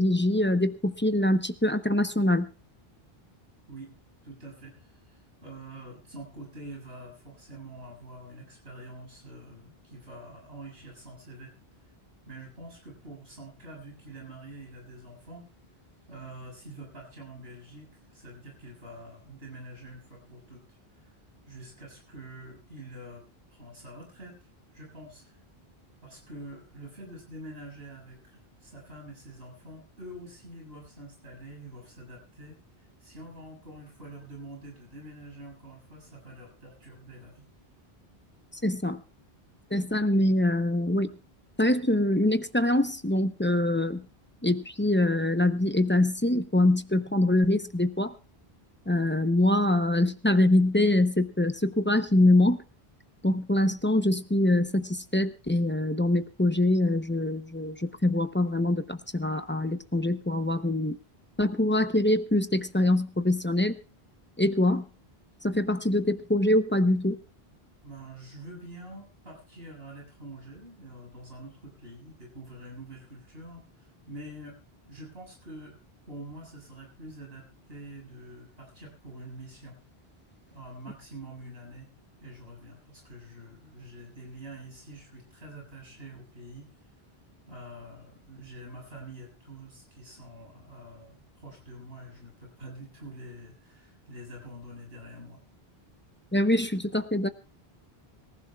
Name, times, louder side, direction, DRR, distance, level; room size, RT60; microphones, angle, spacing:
voice 1, 0.0-2.5 38.6-39.0 39.7-41.2 41.6-44.0 44.4-48.1 48.9-52.6 53.2-61.0 61.4-63.8 64.4-64.9 65.4-67.2 96.3-97.3, left 1 dB, 15° left, 10 dB, 0.7 m, -24 dB
voice 2, 4.2-4.8 5.1-11.6 12.3-15.5 16.1-20.6 21.4-23.2 23.5-24.4 24.7-25.2 26.0-32.6 33.0-37.5 67.8-74.6 74.9-75.8 76.1-79.8 80.5-81.9 82.2-86.7 87.5-95.4, right 1 dB, 75° right, 0 dB, 7.5 m, -46 dB
25.5 x 15.0 x 2.3 m, 0.33 s
omnidirectional pair, 1.0 m